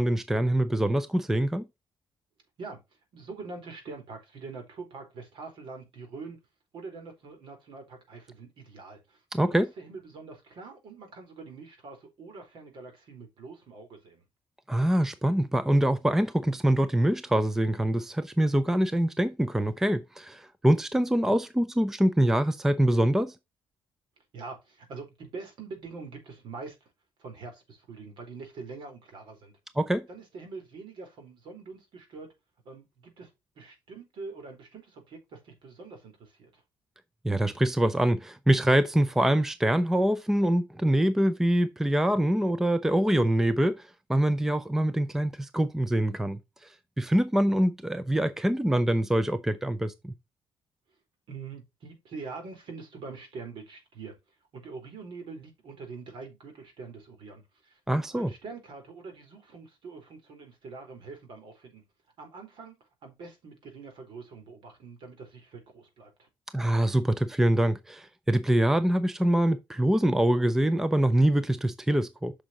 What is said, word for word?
den Sternenhimmel besonders gut sehen kann? Ja, sogenannte Sternparks wie der Naturpark Westhaveland, die Rhön oder der Nation- Nationalpark Eifel sind ideal. Dort Okay. ist der Himmel besonders klar und man kann sogar die Milchstraße oder ferne Galaxien mit bloßem Auge sehen. Ah, spannend. Bea und auch beeindruckend, dass man dort die Milchstraße sehen kann. Das hätte ich mir so gar nicht eigentlich denken können. Okay. Lohnt sich denn so ein Ausflug zu bestimmten Jahreszeiten besonders? Ja, also die besten Bedingungen gibt es meist von Herbst bis Frühling, weil die Nächte länger und klarer sind. Okay. Dann ist der Himmel weniger vom Sonnendunst gestört. Ähm, gibt es bestimmte oder ein bestimmtes Objekt, das dich besonders interessiert? Ja, da sprichst du was an. Mich reizen vor allem Sternhaufen und Nebel wie Plejaden oder der Orionnebel, weil man die ja auch immer mit den kleinen Teleskopen sehen kann. Wie findet man und, äh, wie erkennt man denn solche Objekte am besten? Mm, Die Plejaden findest du beim Sternbild Stier und der Orionnebel liegt unter den drei Gürtelsternen des Orion. Ach Eine so. Sternkarte oder die Suchfunktion im Stellarium helfen beim Auffinden. Am Anfang am besten mit geringer Vergrößerung beobachten, damit das Sichtfeld groß bleibt. Ah, super Tipp, vielen Dank. Ja, die Plejaden habe ich schon mal mit bloßem Auge gesehen, aber noch nie wirklich durchs Teleskop.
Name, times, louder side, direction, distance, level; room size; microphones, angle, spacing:
voice 1, 0.0-1.6 9.3-9.7 14.7-23.3 29.8-30.1 37.2-46.7 47.0-50.1 57.9-58.3 66.5-72.3, right 1 dB, 5° right, 0.6 m, -24 dB
voice 2, 3.1-6.4 6.7-14.2 24.3-26.9 27.2-29.5 30.1-32.3 32.6-33.3 33.6-36.6 51.3-54.2 54.5-61.8 62.2-66.3, right 4 dB, 65° right, 4.2 m, -44 dB
8.5 x 6.4 x 2.9 m
cardioid pair, 160°, 9 cm